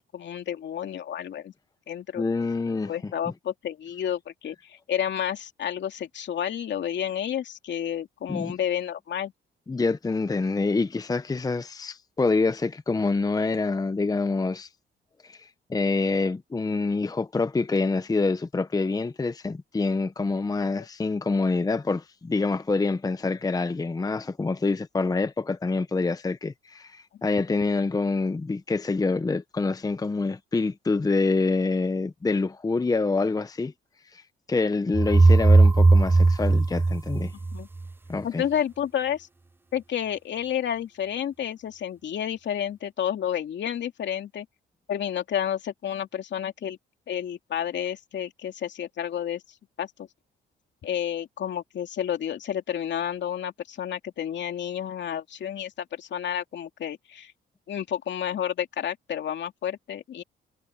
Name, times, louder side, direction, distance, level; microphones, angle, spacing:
voice 1, 0.0-1.5 1.9-2.2 2.9-9.3 37.5-37.7 38.2-39.3 39.7-44.5 44.9-46.8 47.1-49.4 49.8-50.1 50.8-57.3 57.7-60.2, left 9 dB, 65° left, 2.8 m, -30 dB
voice 2, 2.2-2.9 8.3-8.5 9.7-14.7 15.2-33.7 34.1-34.2 34.5-37.3 38.1-38.4, left 3 dB, 20° left, 0.7 m, -26 dB
sound 1, 34.9-37.8, right 3 dB, 10° right, 0.4 m, -18 dB
cardioid pair, 90°, 20 cm